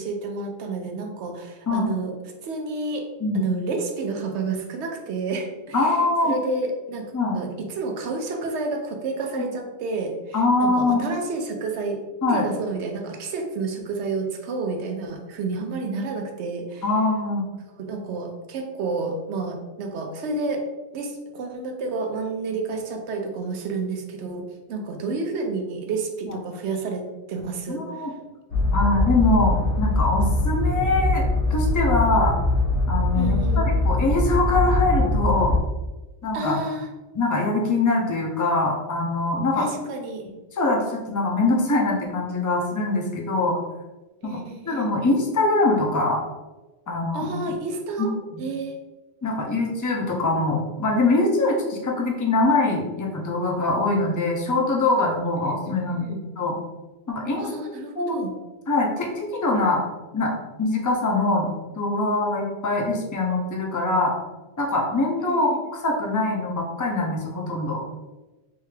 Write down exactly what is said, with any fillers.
教えてもらったので、なんか、ああ、の、普通に、あうん。の、レシピの幅が少なくて、あそれあ、で、なんか、はい。いつも買う食材が固定化されちゃって、あなんか、あ、新しい食材、手出はい。そうみたいな、なんか、季節の食材を使おうみたいな風にあんまりならなくて、ああ、なんか、結構、まあ、なんか、それで、レシ、献立がマンネリ化しちゃったりとかもするんですけど、なんか、どういう風にレシピとか増やされてます？あー、でも、なんかおすすめとしては、あうんの、やっぱりうん。こう映像から入ると、なんか、あなんかやる気になるというか、あの、なんあ、か、確かに。そうだとちょっとなんかめんどくさいなって感じがするんですけど、なんか、例えばもうインスタグラムとか、あの、ああー、インスタ。ええなんか YouTube とかも、まあでも YouTube はちょっと比較的長いやっぱ動画が多いので、ショート動画の方がおすすめなんですけど、なんかインスああー、なるほど。タ、はい、て適度な、な短さの動画がいっぱいレシピが載ってるから、なんか面倒うんくさくないのばっかりなんですよ、ほとんど。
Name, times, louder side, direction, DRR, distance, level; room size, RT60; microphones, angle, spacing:
voice 1, 0.0-2.1 2.4-3.1 3.3-6.0 6.2-12.0 12.3-16.9 17.8-20.6 20.9-27.0 27.3-28.1 33.1-33.6 36.3-36.9 39.6-40.2 44.2-44.9 47.1-48.1 48.4-48.8 55.7-56.2 57.4-58.3 65.2-65.6, right 3 dB, 80° right, 4 dB, 0.9 m, -30 dB
voice 2, 5.7-6.3 7.1-7.4 10.3-11.0 12.2-12.4 16.8-17.5 26.3-26.4 27.7-28.1 28.7-31.2 31.5-32.3 32.9-35.5 36.2-36.6 37.1-39.6 40.5-43.6 44.2-44.4 44.7-46.2 46.9-47.3 48.0-48.1 49.2-56.6 57.1-57.5 58.0-58.2 58.7-59.8 60.1-60.3 60.6-64.1 64.6-67.8, left 2 dB, 20° left, 0 dB, 0.5 m, -23 dB
sound 1, 28.5-35.6, left 2 dB, 80° left, 1.1 m, -22 dB
3.6 x 3.3 x 3.2 m, 1.1 s
omnidirectional pair, 1.1 m